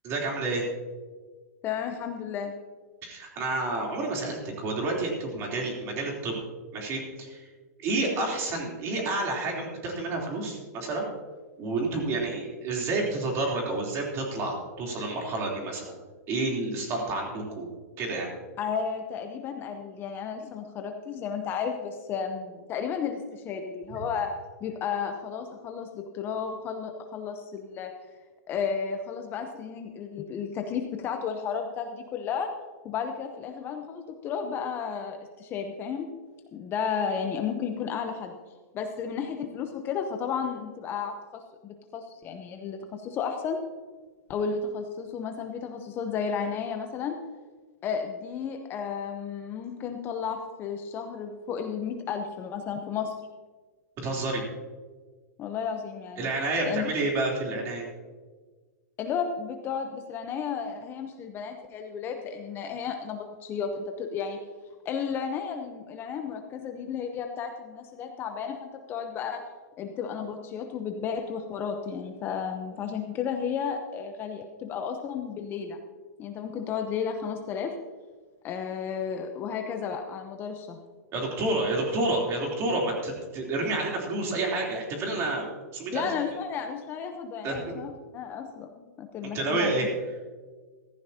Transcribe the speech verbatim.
ازيك عامل ايه؟ تمام الحمد لله. انا عمري ما سألتك، هو دلوقتي انتوا في مجال مجال الطب، ماشي؟ ايه احسن، ايه اعلى حاجة ممكن تاخدي منها فلوس مثلا؟ وانتوا يعني ازاي بتتدرج او ازاي بتطلع توصل للمرحلة دي مثلا؟ ايه الستارت عندكم كده يعني؟ آه تقريبا ال... يعني انا لسه ما اتخرجتش زي ما انت عارف، بس آم، تقريبا الاستشاري اللي هو بيبقى خلاص اخلص دكتوراه وخلص اخلص ال... آه خلص بقى السنين ال- التكليف بتاعته والحوارات بتاعته دي كلها. وبعد كده في الاخر بعد ما اخلص دكتوراه بقى استشاري، فاهم؟ ده يعني ممكن يكون اعلى حد. بس من ناحية الفلوس وكده فطبعا بتبقى على التخصص بالتخصص، يعني اللي تخصصه احسن او اللي تخصصه مثلا في تخصصات زي العناية مثلا. آه، دي آم، ممكن تطلع في الشهر فوق المية ألف مثلا في مصر. بتهزري؟ والله العظيم يعني. العناية يعني بتعملي ايه بت... بقى في العناية؟ اللي هو بتقعد، بس العناية هي مش للبنات، هي للولاد، لأن هي نبطشيات. انت بت... يعني العناية العناية المركزة دي اللي هي بتاعت الناس اللي هي التعبانة، فانت بتقعد بقى بتبقى نبطشيات وبتبات وحوارات يعني ف... فعشان كده هي آه، غالية، بتبقى أصلا بالليلة. يعني انت ممكن تقعد ليلة خمس تلاف، آه وهكذا بقى على مدار الشهر. يا دكتورة يا دكتورة يا دكتورة، ما ت- ت- ترمي علينا فلوس، اي حاجة احتفل لنا لا خمسمية ألف. انا مش ناوية مش ناوية اخد عناية، مش ناوية اخد عناية اصلا. انت انت متركزة ناوية على ايه؟ الطب.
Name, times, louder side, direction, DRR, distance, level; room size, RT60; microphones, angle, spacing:
voice 1, 0.0-0.6 3.0-6.4 6.7-7.5 7.8-11.1 11.6-15.9 16.3-17.7 18.0-18.3 23.9-24.0 54.0-54.4 56.2-57.8 81.1-86.4 87.4-87.8 89.2-89.9, right 2 dB, 30° right, -1 dB, 3.5 m, -29 dB
voice 2, 1.6-2.5 18.6-24.3 24.6-27.9 28.5-32.5 32.8-36.1 36.5-38.3 38.7-43.6 44.3-47.2 47.8-53.2 55.4-56.3 56.6-56.8 59.0-64.4 64.8-69.4 69.8-75.8 76.2-77.7 78.4-80.8 85.9-89.7, left 6 dB, 25° left, 5 dB, 0.9 m, -33 dB
15.0 x 14.5 x 2.9 m, 1.4 s
hypercardioid pair, 150°, 9 cm